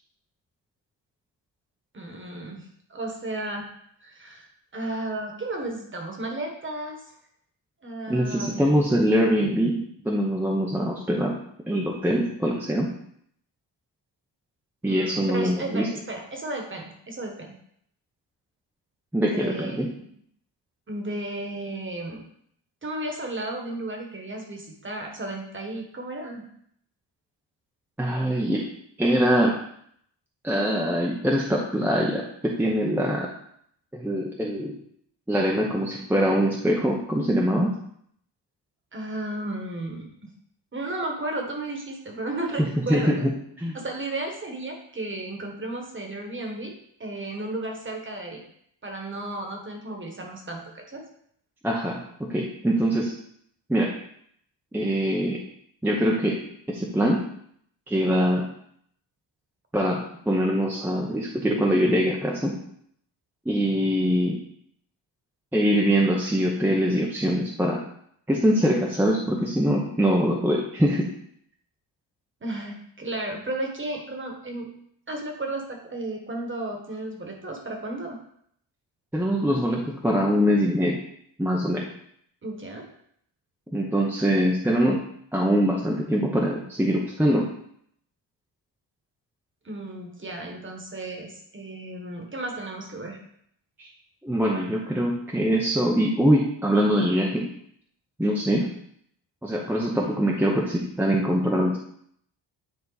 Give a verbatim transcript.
Mm, o sea, ah, ¿qué más necesitamos? Maletas. ah, Necesitamos el Airbnb donde nos vamos a hospedar, el hotel, donde sea, y eso mm, no pero lo es- hemos espera, visto. espera, eso depende, eso depende. ¿De qué depende? De, de... Tú me habías hablado de un lugar que querías visitar, o sea, de ahí, ¿cómo era? Ay, era, ay, era esta playa que tiene la, el, el- la arena como si fuera un espejo. ¿Cómo se llamaba? Am, no me acuerdo, tú me dijiste, pero no recuerdo. O sea, lo ideal sería que encontremos el Airbnb eh, en un lugar cerca de ahí, para no, no tener que movilizarnos tanto, ¿cachas? Ajá, ok. Entonces, mira, eh, yo creo que ese plan queda para ponernos a discutir cuando yo llegue a casa y, e ir viendo así hoteles y opciones para que estén cerca, ¿sabes? Porque si no, no vamos a poder. Ah, claro, pero de aquí, perdón, en, hazme acuerdo hasta eh, cuándo tienen los boletos, ¿para cuándo? Tenemos los boletos para un mes y medio, más o menos. Ya. Entonces, tenemos aún bastante tiempo para seguir buscando. Mm, ya, entonces, em, ¿qué más tenemos que ver? Bueno, yo creo que eso, y uy, hablando del viaje, no sé, o sea, por eso tampoco me quiero precipitar en comprar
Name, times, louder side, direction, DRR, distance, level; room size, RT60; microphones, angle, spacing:
voice 1, 1.9-3.7 4.0-4.5 4.7-7.0 7.8-8.9 14.8-17.5 19.2-19.9 20.9-22.2 22.8-26.4 38.9-40.3 40.7-43.1 43.7-46.7 47.0-48.4 48.8-51.0 72.4-74.7 75.1-78.2 82.4-82.9 89.6-93.2, right 2 dB, 25° right, 2 dB, 1.4 m, -34 dB
voice 2, 8.1-9.8 10.0-11.3 11.7-12.9 14.8-15.9 19.1-19.9 28.0-28.6 29.0-29.5 30.4-33.3 33.9-34.7 35.3-37.7 42.9-43.3 43.6-43.7 51.6-53.1 53.7-53.9 54.7-55.4 55.8-56.4 56.7-57.2 57.9-58.4 59.7-62.6 63.5-64.4 65.5-67.8 68.3-71.1 79.1-81.0 81.4-81.9 83.7-85.0 85.3-87.4 93.8-93.9 94.2-97.5 98.2-98.7 99.4-101.8, equal, 5° right, -2 dB, 0.8 m, -23 dB
9.7 x 4.1 x 4.0 m, 0.67 s
wide cardioid pair, 145°, 46 cm